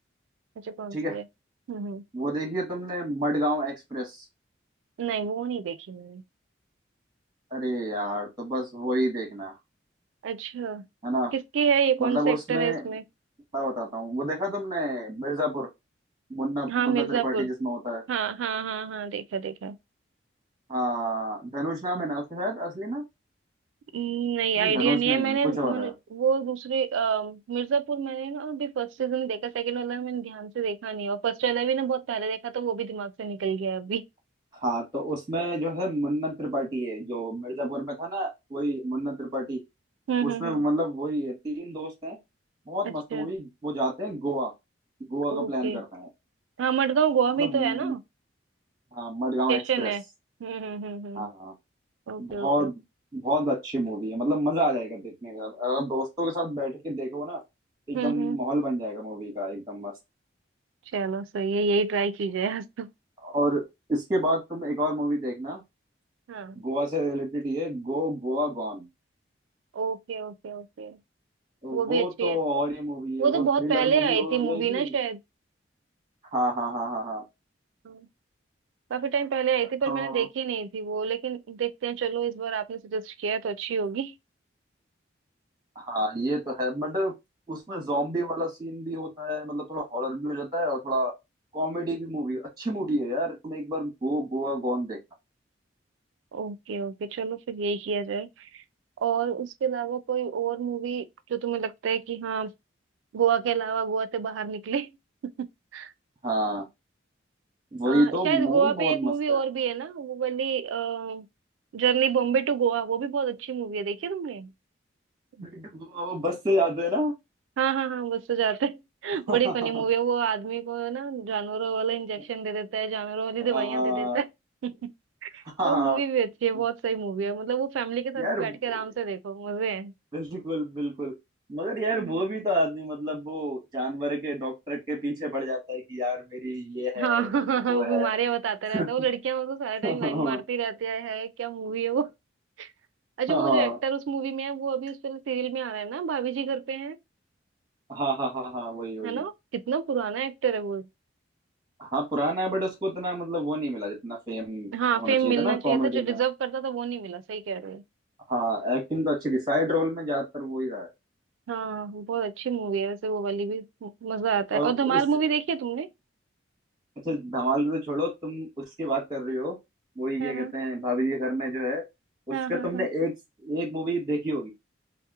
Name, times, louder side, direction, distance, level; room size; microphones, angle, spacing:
voice 1, 0.6-1.2 1.7-2.0 5.0-6.2 10.2-10.9 11.3-13.0 16.7-17.5 18.1-19.8 23.9-34.0 40.1-40.6 42.8-43.3 45.3-45.8 46.6-48.0 49.5-50.0 50.4-51.3 52.1-52.7 57.9-58.4 60.9-62.9 66.3-66.6 69.7-71.0 71.7-72.4 73.2-75.2 77.8-78.1 78.9-84.1 96.3-98.6 99.0-102.5 103.1-104.9 105.4-105.5 105.7-105.9 107.9-111.3 111.7-114.5 117.6-124.3 124.6-124.9 125.2-129.9 131.9-132.3 137.0-142.1 142.6-142.7 143.2-147.0 149.0-150.9 154.7-157.8 161.5-165.9 170.2-170.5 172.3-172.9, right 7 dB, 85° right, 0.3 m, -28 dB
voice 2, 2.1-4.2 7.5-9.5 11.0-11.3 12.0-12.9 13.5-15.7 16.3-18.0 20.7-23.0 24.6-25.9 34.6-39.6 40.2-42.2 42.7-44.5 45.1-46.1 47.4-47.9 48.9-49.9 51.1-51.5 52.2-52.8 53.1-57.4 57.9-59.9 63.2-63.6 63.9-65.6 66.5-68.9 71.6-74.9 76.3-77.2 79.9-80.2 85.8-87.1 87.5-91.1 91.5-95.0 106.2-106.7 107.7-109.4 115.4-117.1 119.3-119.8 123.5-124.2 125.6-126.0 128.2-128.9 130.1-131.1 131.5-138.1 138.7-138.9 139.8-140.4 143.3-143.8 147.9-149.2 151.8-156.2 158.3-160.9 164.5-165.0 167.0-169.6 170.0-171.8 172.3-173.1 173.4-174.5, equal, 20° right, 0.8 m, -29 dB
2.8 x 2.0 x 3.4 m
head